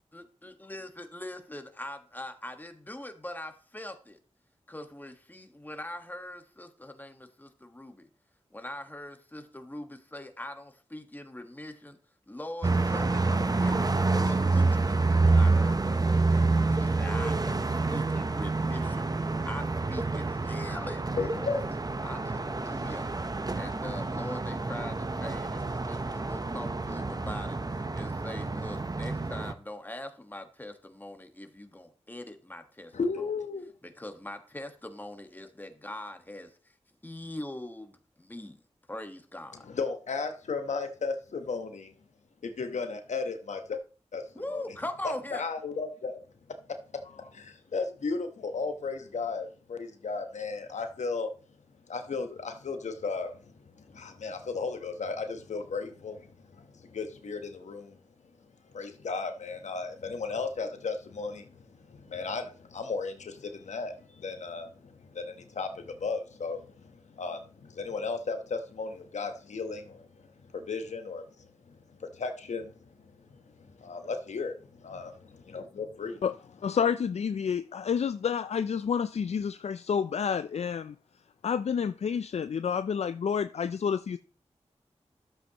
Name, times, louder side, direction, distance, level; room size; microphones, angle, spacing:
voice 1, 0.1-4.2 4.7-8.1 8.5-12.0 12.3-23.1 23.5-33.3 33.8-36.7 37.0-38.6 38.9-39.7 44.3-45.4, left 1 dB, 15° left, 1.5 m, -42 dB
sound 1, 12.6-29.5, right 3 dB, 35° right, 0.8 m, -28 dB
voice 2, 21.2-21.6 32.9-33.7 39.6-41.9 42.4-43.8 44.1-44.2 44.5-44.6 45.0-46.2 46.9-51.3 51.9-58.0 58.7-70.1 70.4-73.4 73.8-76.2, left 4 dB, 85° left, 1.1 m, -35 dB
voice 3, 76.6-81.0 81.4-84.2, left 7 dB, 65° left, 0.4 m, -29 dB
11.5 x 7.6 x 3.0 m
cardioid pair, 45°, 12 cm